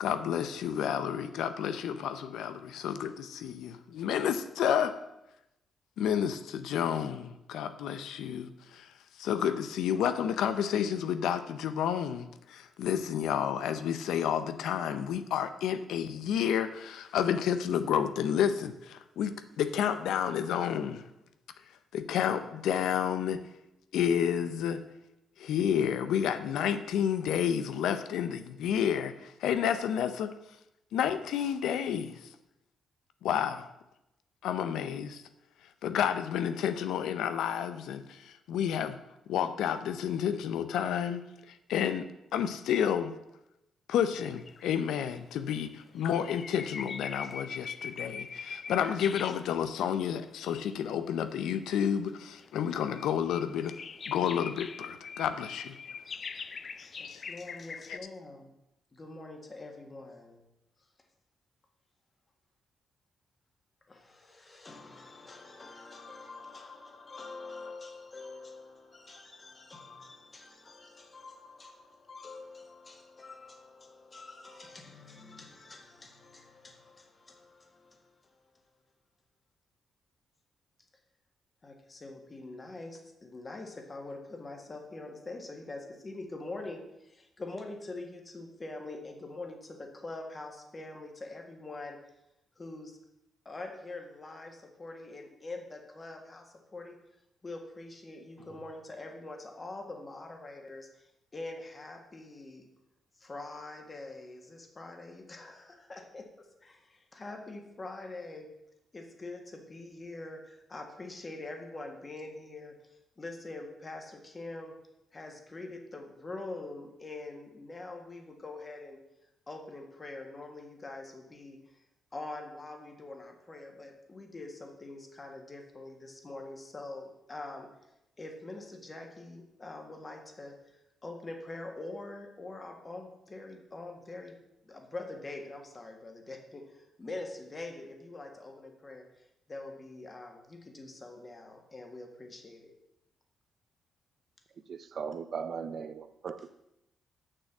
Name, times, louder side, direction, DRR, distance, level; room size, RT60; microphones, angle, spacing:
voice 1, 0.0-4.9 6.0-8.9 9.2-21.1 21.9-23.4 23.9-24.8 25.4-30.3 30.9-32.3 33.2-33.7 34.4-35.2 35.8-39.0 39.3-43.1 43.9-53.7 54.1-55.8 57.0-57.2 57.9-58.0, left 9 dB, 90° left, 10 dB, 0.6 m, -30 dB
sound 1, 44.2-45.2 45.8-50.0 50.4-51.0 51.8-58.0, left 5 dB, 45° left, 0.4 m, -43 dB
voice 2, 57.0-58.5 58.9-60.4 63.9-78.4 81.6-92.0 92.6-93.0 93.5-97.0 97.4-102.7 103.2-108.5 108.9-114.7 115.1-119.0 119.5-121.8 122.1-127.7 128.2-130.6 131.0-134.3 134.7-139.1 139.5-142.7, left 2 dB, 30° left, 3 dB, 1.7 m, -44 dB
voice 3, 144.7-146.5, right 6 dB, 55° right, 13 dB, 0.5 m, -38 dB
6.5 x 6.3 x 7.4 m, 0.87 s
cardioid pair, 100°, 0 cm